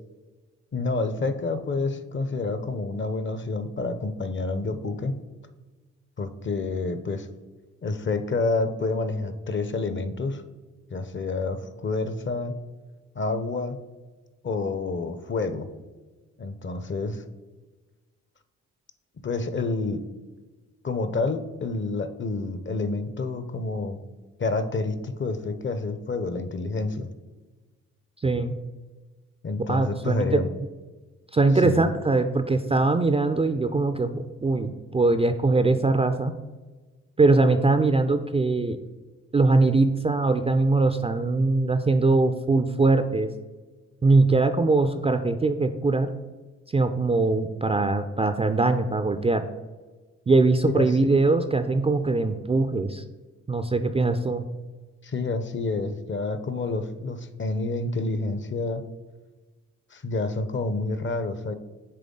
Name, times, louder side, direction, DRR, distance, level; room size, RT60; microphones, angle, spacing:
voice 1, 0.7-5.1 6.2-7.3 7.8-10.4 10.9-12.5 13.2-13.8 14.4-15.7 16.4-17.2 19.2-20.0 20.8-24.0 24.4-27.1 29.4-30.5 31.6-31.9 50.6-51.0 55.0-58.8 59.9-61.5, left 3 dB, 35° left, 11 dB, 0.6 m, -28 dB
voice 2, 28.2-28.5 29.7-30.4 31.3-36.3 37.2-38.8 39.3-43.3 44.0-46.1 46.7-49.5 50.3-53.0 53.5-54.4, right 3 dB, 20° right, 9 dB, 0.4 m, -22 dB
7.7 x 3.3 x 3.7 m, 1.3 s
hypercardioid pair, 45°, 35 cm